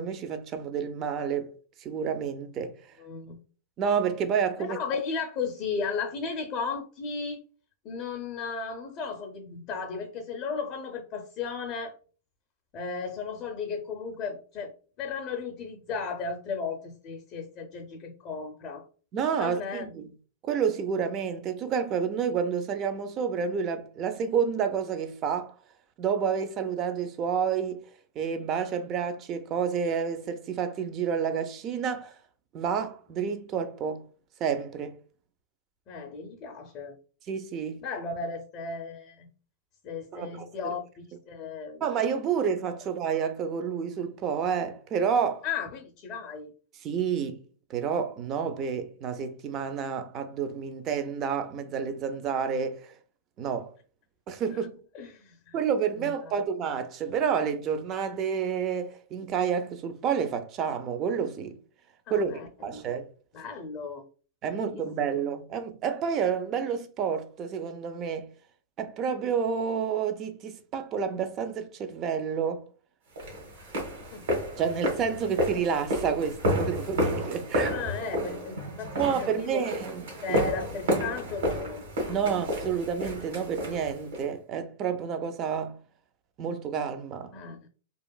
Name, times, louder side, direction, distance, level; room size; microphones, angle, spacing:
voice 1, 0.0-1.5 1.8-2.7 3.8-4.8 19.1-20.1 20.4-25.5 26.0-27.8 28.2-32.2 32.5-34.0 34.4-34.9 37.3-37.8 40.1-40.7 41.8-45.4 46.8-47.4 47.7-52.9 53.4-53.7 54.3-54.8 55.5-61.6 62.1-62.3 62.6-63.1 64.4-68.3 68.8-72.6 74.6-77.7 79.0-80.4 82.1-85.8 86.4-87.3, right 7 dB, 35° right, 0.4 m, -29 dB
voice 2, 3.0-3.4 4.6-7.4 7.8-11.9 12.7-14.7 15.0-18.9 19.4-19.9 35.9-37.0 37.8-39.3 39.8-41.8 45.4-46.5 54.9-55.6 55.9-56.4 62.1-62.9 63.3-64.0 64.5-64.8 73.6-73.7 74.1-74.3 77.6-79.6 80.2-81.8 82.2-82.4 87.3-87.7, left 5 dB, 40° left, 0.5 m, -35 dB
sound 1, 73.2-84.3, equal, 75° right, 1.4 m, -31 dB
2.9 x 2.4 x 2.2 m
hypercardioid pair, 130°, 0 cm